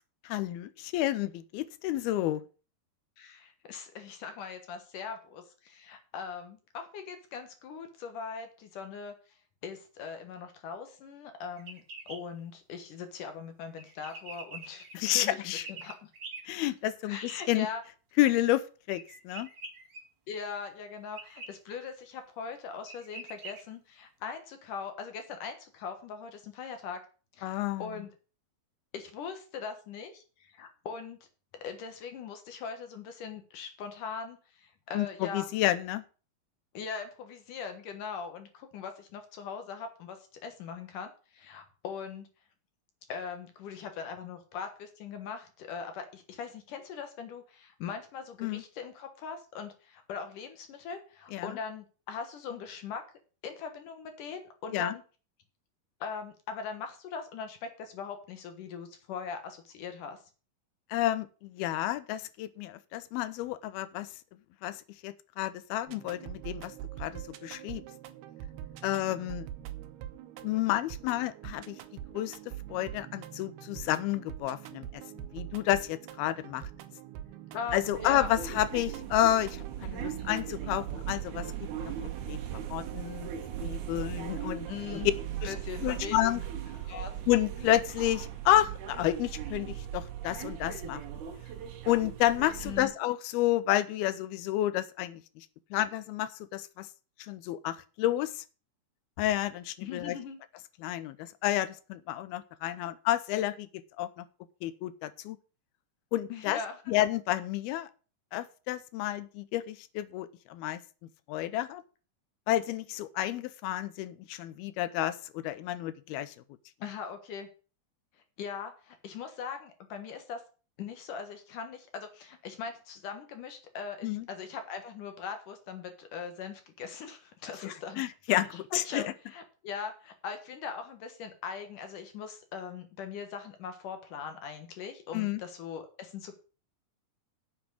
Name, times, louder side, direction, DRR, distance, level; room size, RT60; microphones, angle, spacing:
voice 1, 0.2-2.4 14.9-15.7 16.5-17.7 18.2-19.5 27.4-28.0 34.9-36.0 48.4-48.6 51.3-51.6 54.7-55.0 60.9-64.1 64.6-66.7 67.0-67.8 68.8-69.5 70.4-71.8 72.1-72.4 72.7-76.7 77.7-81.5 81.8-83.3 83.6-85.0 85.4-85.5 85.8-86.4 87.3-91.0 91.9-96.9 97.2-98.4 99.2-100.2 100.8-103.7 104.0-104.3 104.6-105.4 106.1-106.6 106.9-107.9 108.3-110.8 111.3-111.8 112.5-116.4 124.0-124.3 127.6-129.1 135.1-135.4, left 14 dB, 85° left, 15 dB, 2.6 m, -30 dB
voice 2, 3.2-9.1 9.6-16.1 17.1-17.8 20.3-27.0 27.4-28.1 28.9-31.2 31.6-35.5 36.7-42.3 43.1-53.0 53.4-55.0 56.0-60.2 77.5-78.6 84.7-85.1 85.4-86.3 86.9-87.1 92.6-92.9 99.8-100.4 106.3-107.0 116.8-117.5 118.4-120.4 120.8-128.0 128.5-136.3, left 6 dB, 65° left, 7 dB, 2.6 m, -41 dB
sound 1, 11.6-12.2 13.8-14.9 15.5-16.4 18.9-20.0 21.2-21.5 22.5-22.6 22.9-23.6, right 3 dB, 35° right, 2.1 m, -44 dB
sound 2, 65.9-85.6, right 12 dB, 85° right, 2.9 m, -45 dB
sound 3, 77.9-92.9, right 10 dB, 60° right, 2.4 m, -38 dB
8.9 x 7.4 x 6.2 m, 0.36 s
omnidirectional pair, 4.5 m